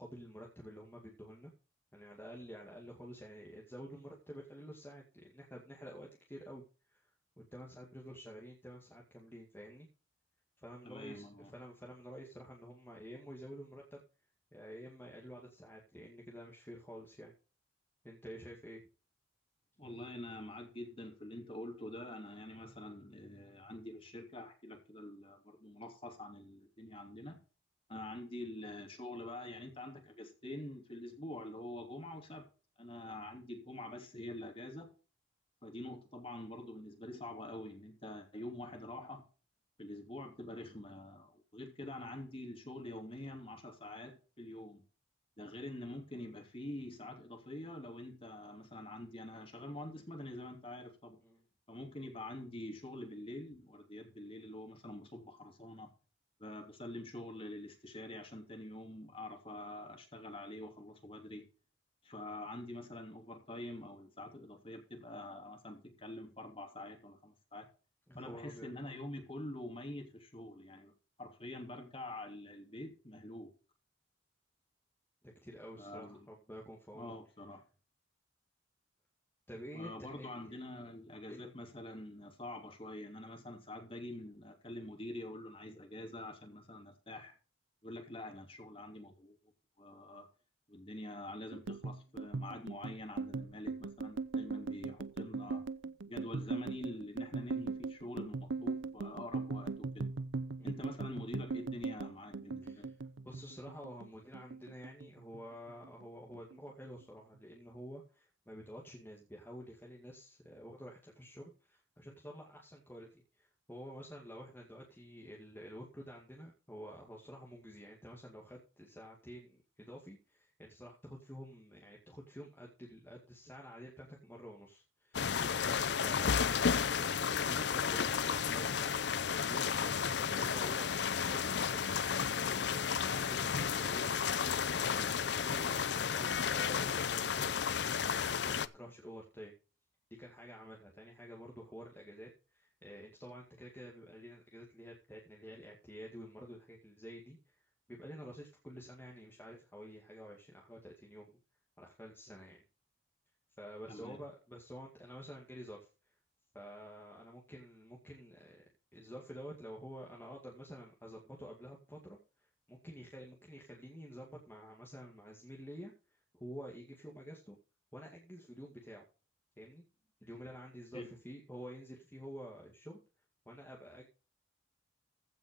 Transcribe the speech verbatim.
مقابل المرتب اللي هم بيدوه لنا، يعني على الاقل على الاقل خالص يعني تزودوا المرتب يقللوا الساعات، لان احنا بنحرق وقت كتير قوي، والثمان ساعات بنفضل شغالين ثمان ساعات كاملين فاهمني. فانا من رايي تمام اه. فانا فانا من رايي الصراحه ان هم يا اما يزودوا المرتب يا اما يقللوا عدد الساعات، لان كده مش فير خالص يعني. انت ايه شايف ايه؟ والله انا معاك جدا في اللي انت قلته ده. انا يعني مثلا آه، عندي في الشركه احكي لك كده ال- برضو ملخص عن الدنيا عندنا. انا عندي الشغل بقى، يعني انت عندك اجازتين في الاسبوع اللي هو جمعه وسبت، انا عندي الجمعه بس هي اللي اجازه. فدي نقطه طبعا برضو بالنسبه لي صعبه قوي، ان انت يوم واحد راحه في الاسبوع بتبقى رخمه. وغير كده انا عندي الشغل يوميا عشر ساعات في اليوم. ده غير ان ممكن يبقى فيه ساعات اضافيه لو انت مثلا، عندي انا شغال مهندس مدني زي ما انت عارف طبعا، مم. فممكن يبقى عندي شغل بالليل، ورديات بالليل اللي هو مثلا بصب خرسانه، ب- بسلم شغل للاستشاري عشان تاني يوم اعرف اشتغل عليه واخلصه بدري. فعندي مثلا اوفر تايم او الساعات الاضافيه بتبقى مثلا بتتكلم في اربع ساعات ولا خمس ساعات. يا فانا خبر بحس ان ابيض. انا يومي كله ميت في الشغل، يعني حرفيا برجع ال- البيت مهلوك. ده كتير قوي ف... الصراحه، ربنا يكون في اه عونك. بصراحه. طب ايه انت وبرضه ايه؟ عندنا الاجازات إيه؟ مثلا صعبه شويه، ان انا مثلا ساعات باجي من اكلم مديري اقول له انا عايز اجازه عشان مثلا ارتاح، يقول لك لا انا الشغل عندي مضغوط و- والدنيا لازم تخلص في ميعاد معين. عندنا المالك مثلا دايما بيحط لنا جدول زمني ان احنا ننهي فيه الشغل المطلوب في اقرب وقت وكده. انت مثلا مديرك ايه الدنيا معاك بالنسبه لك؟ بص الصراحة هو المدير عندنا يعني هو هو هو دماغه حلو الصراحة، لأن هو ما بيضغطش الناس، بيحاول يخلي الناس آه، واخدة راحتها في الشغل عشان تطلع أحسن كواليتي. هو مثلا لو احنا دلوقتي الورك لود عندنا هو هو الصراحة مجزي، يعني انت مثلا لو خدت ساعتين إضافي يعني الصراحة بتاخد فيهم يعني بتاخد فيهم قد ال- قد الساعة العادية بتاعتك مرة ونص. ف... فالموضوع الموضوع كويس يعني، الموضوع فعلا كويس، واللي هو بيخلي بيخلي بيخلي الناس تطلع بيخلي بيخلي الناس تطلع أحسن كواليتي. وده بيخلي الناس ما ما ما تكرهش الأوفر تايم. دي كان حاجة عملها. تاني حاجة برضو حوار الأجازات. آه، انت طبعا انت كده كده بيبقى لينا الأجازات اللي هي بتاعتنا اللي هي الاعتيادي والمرض والحاجات اللي زي دي، بيبقى لنا رصيد في كل سنة، يعني مش عارف حوالي حاجة وعشرين أو حاجة وتلاتين يوم على خلال السنة يعني. فبس هو تمام. بقى بس هو أنت- انا مثلا جالي ظرف، فانا ممكن ممكن آه، الظرف دوت لو هو انا اقدر مثلا اظبطه قبلها بفتره، ممكن يخلي ممكن يخليني نظبط مع مثلا مع زميل ليا، هو يجي في يوم اجازته وانا اجز في اليوم بتاعه فاهمني. اليوم اللي انا عندي الظرف حلو. فيه هو ينزل فيه هو الشغل، وانا ابقى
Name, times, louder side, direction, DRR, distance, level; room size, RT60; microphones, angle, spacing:
voice 1, 0.0-1.5 1.9-6.6 6.9-7.1 7.5-9.9 10.6-14.0 14.5-17.3 18.0-18.8 51.2-51.4 68.1-68.7 75.2-77.1 79.5-80.3 81.3-81.5 100.6-100.7 102.6-102.9 103.2-134.5 134.7-139.5 140.2-147.6 147.9-151.3 151.8-152.6 153.6-155.9 156.5-158.6 158.9-165.9 166.3-167.6 167.9-169.1 169.6-169.8 170.2-173.0 173.5-174.1, equal, 10° left, -2 dB, 2.1 m, -50 dB
voice 2, 10.8-11.5 19.8-27.4 27.9-32.5 32.8-34.9 35.6-39.3 39.8-44.8 45.4-51.2 51.7-55.9 56.4-61.5 62.0-67.7 68.2-70.9 71.2-73.5 75.8-76.3 76.9-77.6 79.7-87.3 87.8-89.4 89.8-90.3 90.7-95.6 96.1-100.1 100.6-102.9 153.9-154.2 170.9-171.1, left 1 dB, 30° left, 4 dB, 3.0 m, -46 dB
sound 1, 91.5-104.1 104.3-105.4 105.7-106.0 106.3-107.0, right 4 dB, 75° right, 0.7 m, -39 dB
sound 2, 125.1-138.7, left 6 dB, 60° left, 0.5 m, -33 dB
15.0 x 6.1 x 5.2 m, 0.35 s
head